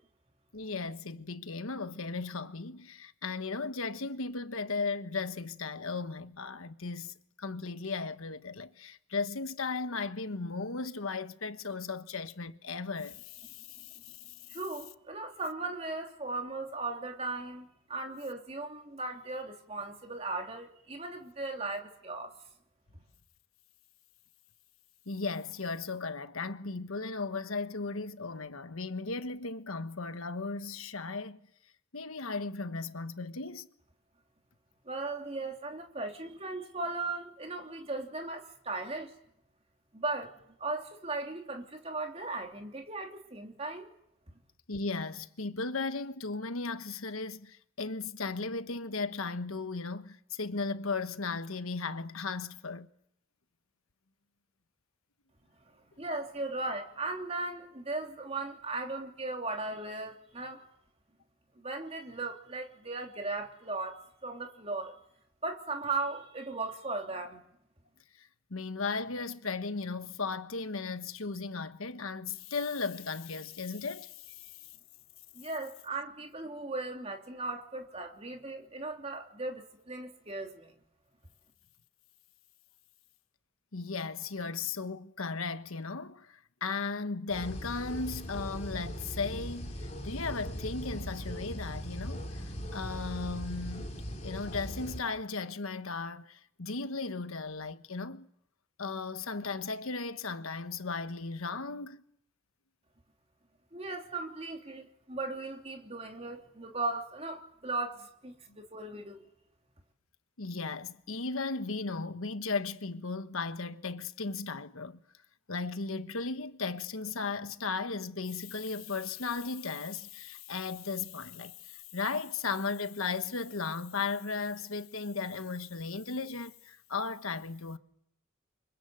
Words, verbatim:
Yes, it became our favorite hobby. And you know, judging people by their dressing style. Oh my God, this completely I agree with it. Like dressing style might be most widespread source of judgment ever. True, you know, someone wears formals all the time and we assume that they are responsible adult even if their life is chaos. Yes, you're so correct. And people in oversized hoodies, oh my God, we immediately think comfort lovers, shy, maybe hiding from responsibilities. Well, yes, and the fashion trends follow, you know, we judge them as stylish, but also slightly confused about their identity at the same time. Yes, people wearing too many accessories instantly we think they're trying to, you know, signal a personality we haven't asked for. Yes, you're right. And then there's one I don't care what I wear. uh, When they look like they are grabbed clothes from the floor, but somehow it works for them. Meanwhile, we are spreading, you know, forty minutes choosing outfit and still looked confused, isn't it? Yes, and people who wear matching outfits every day, you know, the, their discipline scares me. Yes, you're so correct, you know. And then comes, um, let's say, do you ever think in such a way that, you know, um, you know, dressing style judgment are deeply rooted, like, you know, uh, sometimes accurate, sometimes widely wrong. Yes, completely. But we'll keep doing it because, you know, clothes speaks before we do. Yes, even we know we judge people by their texting style, bro. Like literally, texting si- style is basically a personality test at this point. Like, right? Someone replies with long paragraphs, we think they're emotionally intelligent or typing too.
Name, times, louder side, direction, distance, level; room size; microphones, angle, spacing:
voice 1, 0.5-14.3 25.1-31.4 31.9-33.7 44.7-52.9 68.2-74.4 83.7-93.9 94.2-98.3 98.8-102.0 108.5-108.6 110.4-115.0 115.5-127.8, left 4 dB, 80° left, 1.3 m, -36 dB
voice 2, 14.5-22.3 34.8-39.1 39.9-43.9 55.6-55.7 56.0-60.6 61.6-65.0 65.4-67.4 75.3-80.7 103.7-109.2, right 3 dB, 30° right, 3.2 m, -37 dB
sound 1, 87.3-95.0, equal, 30° left, 4.2 m, -39 dB
29.5 x 25.0 x 7.9 m
head